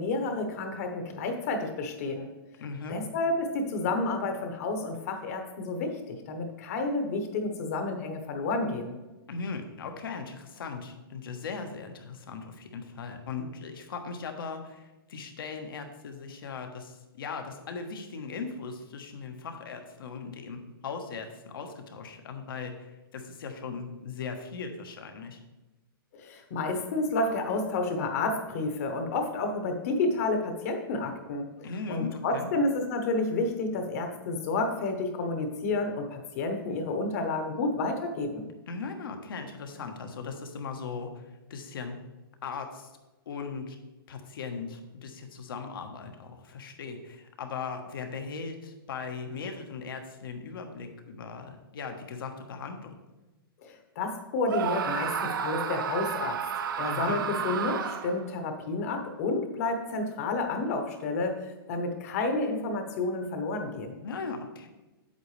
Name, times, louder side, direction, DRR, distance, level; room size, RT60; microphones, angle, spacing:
voice 1, 0.0-2.3 2.9-9.0 26.1-31.5 31.9-38.5 53.6-56.4 56.8-64.0, left 3 dB, 40° left, 5 dB, 1.2 m, -30 dB
voice 2, 2.6-3.0 9.3-25.4 31.6-32.5 38.7-42.0 42.4-42.9 43.3-43.8 44.1-53.0 56.8-57.2 64.0-64.7, left 5 dB, 65° left, 5 dB, 1.3 m, -38 dB
Screaming, 54.5-58.3, right 7 dB, 60° right, 0.7 m, -31 dB
8.0 x 7.8 x 3.3 m, 1.1 s
hypercardioid pair, 165°, 13 cm